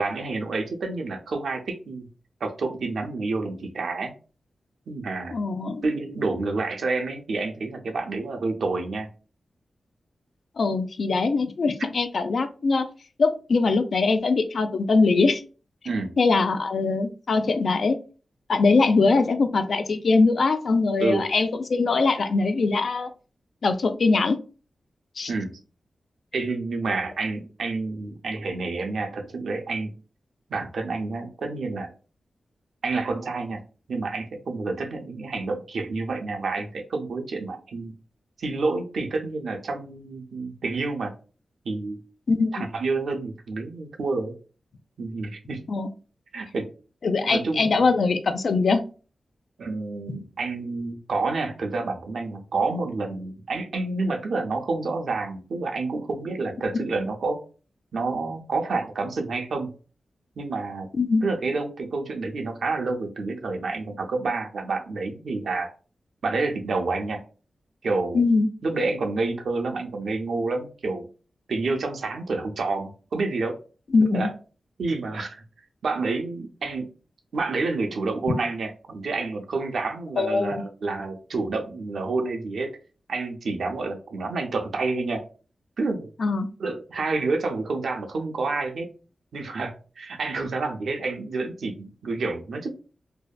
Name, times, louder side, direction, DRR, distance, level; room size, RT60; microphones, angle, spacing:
voice 1, 0.0-2.1 2.4-4.1 4.9-5.4 5.8-9.1 15.8-16.1 21.0-21.3 25.3-25.5 26.3-30.0 30.5-31.9 32.8-33.6 33.9-37.9 38.4-41.1 41.6-42.0 42.5-44.3 45.0-45.6 46.3-46.7 47.2-48.0 49.6-57.4 57.9-59.7 60.4-60.9 61.2-65.7 66.2-67.2 67.8-68.2 68.6-71.1 71.5-73.6 74.0-74.3 74.8-75.4 75.8-76.9 77.3-82.7 83.1-85.2 85.8-86.1 86.6-88.9 89.3-92.7, right 3 dB, 75° right, 3 dB, 0.5 m, -29 dB
voice 2, 5.3-5.8 10.6-12.9 13.2-15.4 16.2-18.0 18.5-23.1 23.6-24.4 25.2-25.3 42.3-42.7 45.7-45.9 47.0-48.8 56.7-56.8 61.0-61.2 68.1-68.5 73.9-74.3 80.2-80.6 86.2-86.5, left 3 dB, 65° left, 8 dB, 0.3 m, -22 dB
2.6 x 2.1 x 2.3 m, 0.36 s
wide cardioid pair, 95°, 0 cm